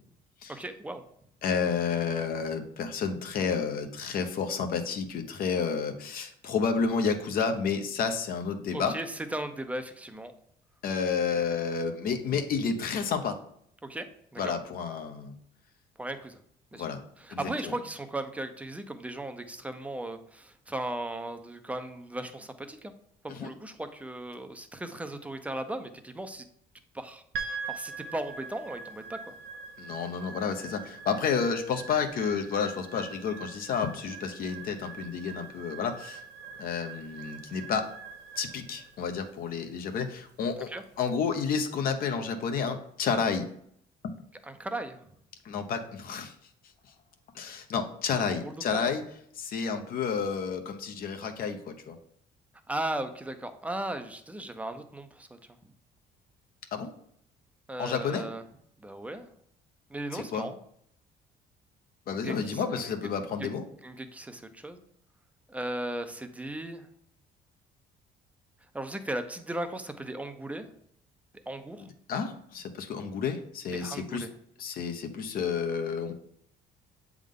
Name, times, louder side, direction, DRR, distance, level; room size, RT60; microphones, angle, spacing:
voice 1, 0.5-1.0 8.7-10.3 13.8-14.1 14.3-14.6 16.0-16.4 16.7-16.9 17.2-22.9 23.2-26.5 26.9-29.3 40.7-40.8 44.4-45.0 48.4-48.9 52.7-55.4 57.7-58.4 58.8-59.3 59.9-60.6 62.1-63.0 63.4-63.5 63.8-64.8 65.5-66.9 68.7-70.7 71.5-71.9 73.7-74.3, right 1 dB, 10° right, 8 dB, 0.6 m, -37 dB
voice 2, 1.4-8.9 10.8-13.4 14.4-15.3 16.7-17.0 17.3-17.7 23.3-23.5 29.8-36.2 36.6-37.9 38.4-40.7 41.0-43.4 44.0-44.2 45.4-46.3 47.3-49.0 49.4-52.0 56.7-56.9 57.8-58.2 60.1-60.5 62.1-63.6 72.1-74.3 74.6-76.1, left 6 dB, 60° left, 6 dB, 0.8 m, -30 dB
sound 1, 27.3-41.7, right 5 dB, 80° right, 0.7 m, -43 dB
7.4 x 3.6 x 3.7 m, 0.69 s
cardioid pair, 110°, 17 cm